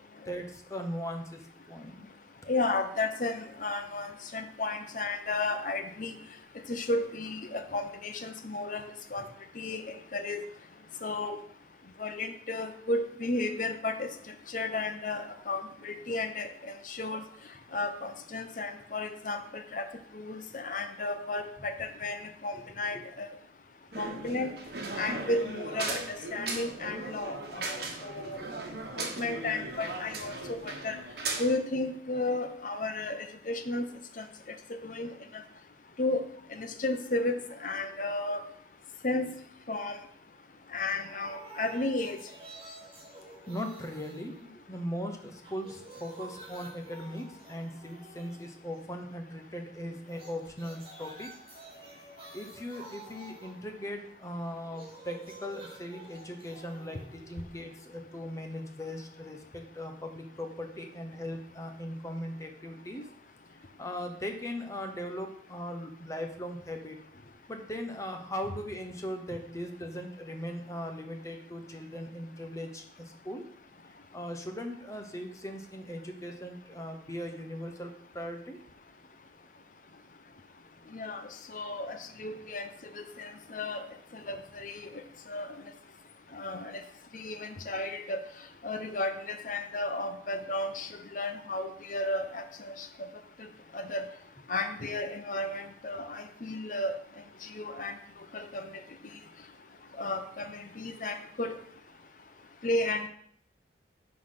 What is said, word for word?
That's a nuances point. Yeah, that's an uh, constant points, and uh, ideally, it should be a combinations moral responsibility encourage so violent uh, good behavior, but structured and uh, accountability and uh, ensures uh, constance. And for example, traffic rules and uh, work better when combined. Uh, component and with moral understanding and law. Uh, so enforcement and but I also wonder, do you think uh, our uh, educational systems it's doing enough to instill civics and uh, sense from an uh, early age? Not really. The most schools focus on academics, and civic sense is often treated as an optional topic. If you if we integrate uh, practical civic education like teaching kids uh, to manage waste, respect uh, public property, and help uh, in community activities, uh, they can uh, develop a lifelong habit. But then uh, how do we ensure that this doesn't remain uh, limited to children in privileged uh, school? Uh, shouldn't uh, civic sense in education uh, be a universal priority? Yeah, so absolutely, and civil sense, uh, it's a luxury, it's a necess- uh, necessary. Even child, uh, regardless and uh, of background, should learn how their uh, actions affect other and their environment. Uh, I feel uh, N G O and local communities, uh, communities, and could play an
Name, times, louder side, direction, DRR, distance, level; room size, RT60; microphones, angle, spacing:
voice 1, 0.2-2.1 9.2-9.3 22.5-22.6 22.9-23.0 43.5-51.3 52.3-63.1 63.8-67.0 67.5-73.5 74.1-78.6, equal, 15° left, 4 dB, 0.9 m, -39 dB
voice 2, 2.5-6.2 6.7-9.2 9.5-10.4 11.0-11.4 12.0-14.1 14.5-17.2 17.7-19.9 20.1-23.3 24.0-24.6 24.9-28.4 29.0-31.0 31.4-33.9 34.2-34.3 34.7-35.4 36.0-36.2 36.5-38.4 39.0-39.3 39.7-40.0 40.7-42.2 80.9-81.2 81.5-82.7 82.9-83.9 84.3-84.9 85.3-85.5 86.3-86.8 87.1-88.2 88.6-92.9 93.4-94.0 94.5-97.0 97.4-97.9 98.3-98.7 100.0-101.6 102.6-103.1, left 2 dB, 45° left, 7 dB, 0.8 m, -33 dB
sound 1, 23.9-31.6, right 3 dB, 60° right, 1.3 m, -38 dB
sound 2, 41.0-45.0 45.3-49.1 50.0-58.0, right 2 dB, 30° right, 3.0 m, -50 dB
10.0 x 4.1 x 5.7 m, 0.63 s
head